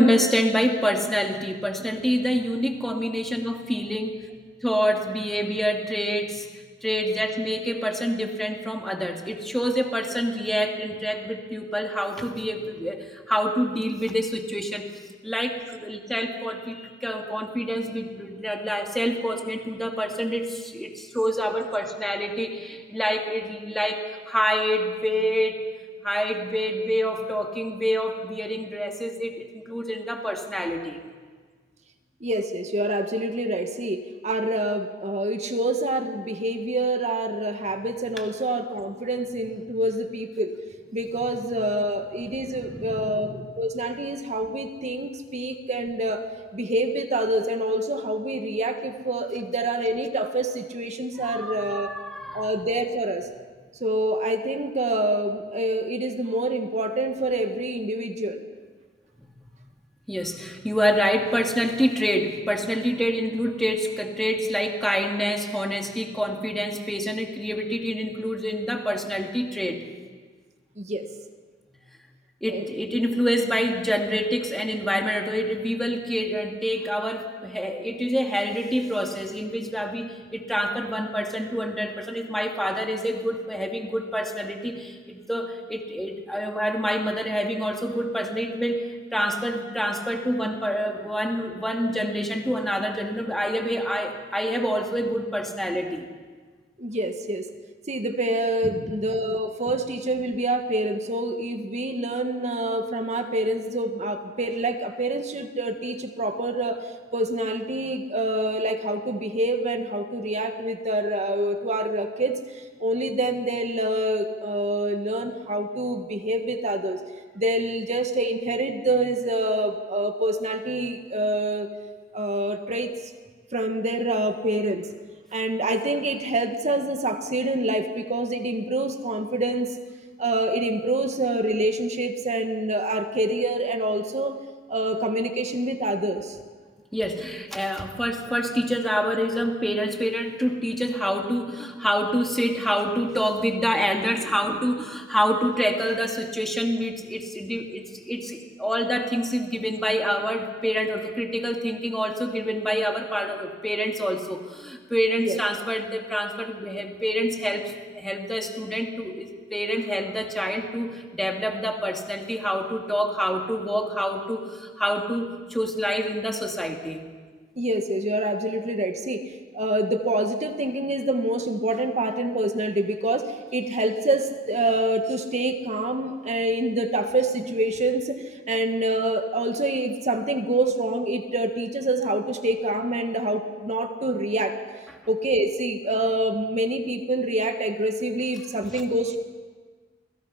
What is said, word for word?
Understand by personality. Personality is the unique combination of feeling, thoughts, behavior, traits, traits that make a person different from others. It shows a person react, interact with people, how to be able, how to deal with a situation. Like self confidence with self confidence to the person, it's, it shows our personality, like it, like height, weight, height, weight, way of talking, way of wearing dresses. It, it includes in the personality. Yes, yes, you are absolutely right. See, our uh, uh, it shows our behavior, our uh, habits, and also our confidence in towards the people, because uh, it is uh, personality is how we think, speak, and uh, behave with others, and also how we react if uh, if there are any toughest situations are uh, uh, there for us. So I think uh, uh, it is the more important for every individual. Yes, you are right. Personality trait. Personality trait include traits traits like kindness, honesty, confidence, patience, and creativity. It includes in the personality trait. Yes. It Okay. it influenced by genetics and environment. So it, we will ca- uh, take our he- it is a heredity process in which we it transfer one person to hundred person. If my father is a good having good personality, it so it, it uh, and my mother having also good personality, it will transfer transfer to one per, uh, one one generation to another generation. I have a, I I have also a good personality. Yes, yes. See, the pa- the first teacher will be our parents. So if we learn uh, from our parents, so our par- like our parents should uh, teach proper uh, personality, uh, like how to behave and how to react with our uh, to our uh, kids. Only then they'll uh, uh, learn how to behave with others. They'll just inherit those uh, uh, personality uh, uh, traits from their uh, parents. And I think it helps us uh, succeed in life because it improves confidence, uh, it improves uh, relationships and uh, our career, and also uh, communication with others. Yes, uh, first first teachers our is a parents parent to teach us how to how to sit, how to talk with the elders, how to how to tackle the situation. It's it's it's it's all the things is given by our parents. Also, critical thinking also given by our par- parents also. Parents Yes. transfer the transfer parents help help the student to parents help the child to develop the personality, how to talk, how to walk, how to how to socialize in the society. Yes, yes, you are absolutely right. See, uh, the positive thinking is the most important part in personality because it helps us uh, to stay calm uh, in the toughest situations, and uh, also if something goes wrong, it uh, teaches us how to stay calm and how not to react. Okay, see, uh, many people react aggressively if something goes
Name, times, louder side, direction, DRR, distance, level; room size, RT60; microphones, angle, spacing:
voice 1, 0.0-4.1 4.6-6.4 6.8-14.9 15.2-25.6 26.0-31.0 42.7-43.2 51.1-52.5 59.1-59.2 60.1-69.8 72.4-88.9 89.1-96.1 98.6-98.9 136.9-167.0, equal, ahead, 1 dB, 2.5 m, -27 dB
voice 2, 32.2-40.5 40.9-46.2 46.5-51.9 52.3-53.3 53.8-58.4 70.8-71.0 72.5-72.6 96.8-97.5 97.9-106.8 107.1-112.4 112.8-117.0 117.3-121.7 122.1-122.9 123.5-124.8 125.3-129.7 130.2-134.3 134.7-136.3 155.2-155.4 167.6-173.2 173.5-184.5 185.1-189.2, right 1 dB, 40° right, 6 dB, 1.6 m, -26 dB
29.5 x 21.0 x 5.7 m, 1.5 s
head